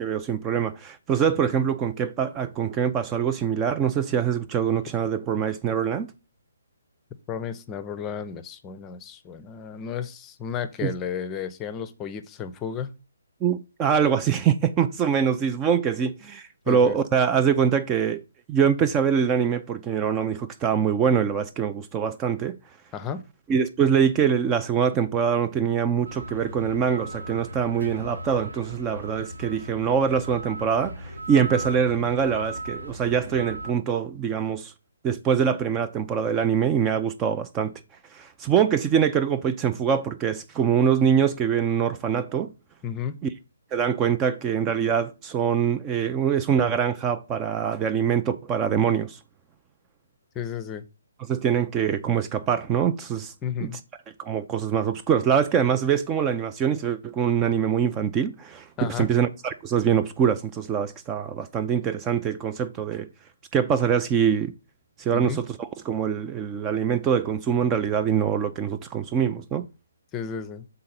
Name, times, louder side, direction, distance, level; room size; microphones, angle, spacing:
voice 1, 0.0-6.1 10.8-10.9 13.4-18.2 18.5-22.6 23.5-34.7 35.0-37.7 38.1-42.5 43.2-43.3 43.7-49.2 51.3-53.3 53.6-53.7 54.2-63.1 63.5-64.5 65.0-69.6, right 7 dB, 20° right, 0.5 m, -24 dB
voice 2, 7.3-12.9 16.7-17.0 22.9-23.2 42.8-43.2 50.3-50.8 53.4-53.8 58.8-59.1 65.1-65.4 70.1-70.6, left 8 dB, 20° left, 0.6 m, -33 dB
sound 1, 26.0-33.7, right 1 dB, 80° right, 1.3 m, -37 dB
6.5 x 4.0 x 5.7 m
figure-of-eight pair, 140°, 0 cm